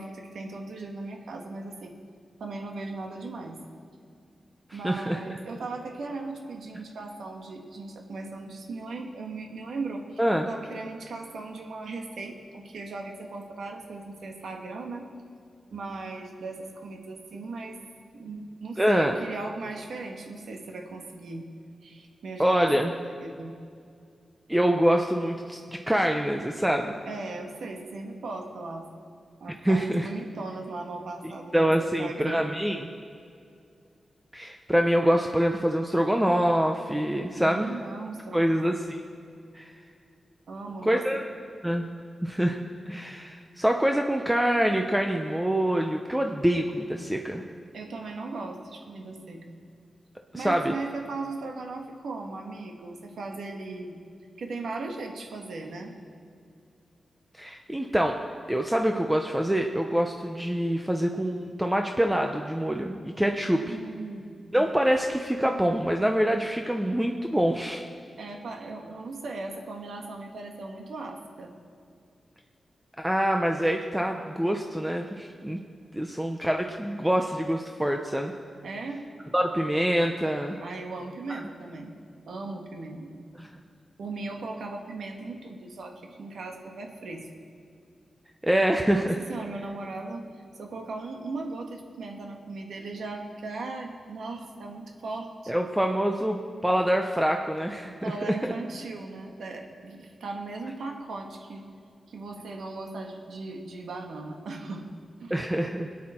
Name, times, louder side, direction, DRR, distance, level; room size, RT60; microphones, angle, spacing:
voice 1, 0.0-1.9 2.4-3.6 4.7-15.1 15.7-17.8 18.1-21.5 21.8-22.7 23.2-23.6 27.0-28.9 29.4-32.4 37.4-38.8 40.5-41.2 47.7-49.6 50.3-54.0 54.4-55.9 63.4-64.4 68.2-71.5 78.6-79.0 80.6-81.9 82.3-83.3 84.0-87.3 88.9-90.2 90.6-95.5 98.0-101.6 102.1-104.8 105.2-105.5, right 3 dB, 80° right, 2 dB, 1.7 m, -38 dB
voice 2, 4.8-5.2 10.2-10.5 18.8-19.2 22.4-22.9 24.5-26.9 29.6-30.1 31.5-32.9 34.3-37.7 38.3-38.8 39.5-39.7 40.8-41.3 41.6-41.9 42.2-42.6 42.9-47.4 50.3-50.7 57.3-58.2 58.5-63.8 64.5-67.9 73.0-75.6 75.9-78.3 79.3-80.6 83.4-83.5 88.4-89.2 95.5-98.4 105.3-105.9, equal, 5° right, 3 dB, 0.7 m, -25 dB
21.0 x 9.5 x 4.4 m, 2.3 s
wide cardioid pair, 130°, 0 cm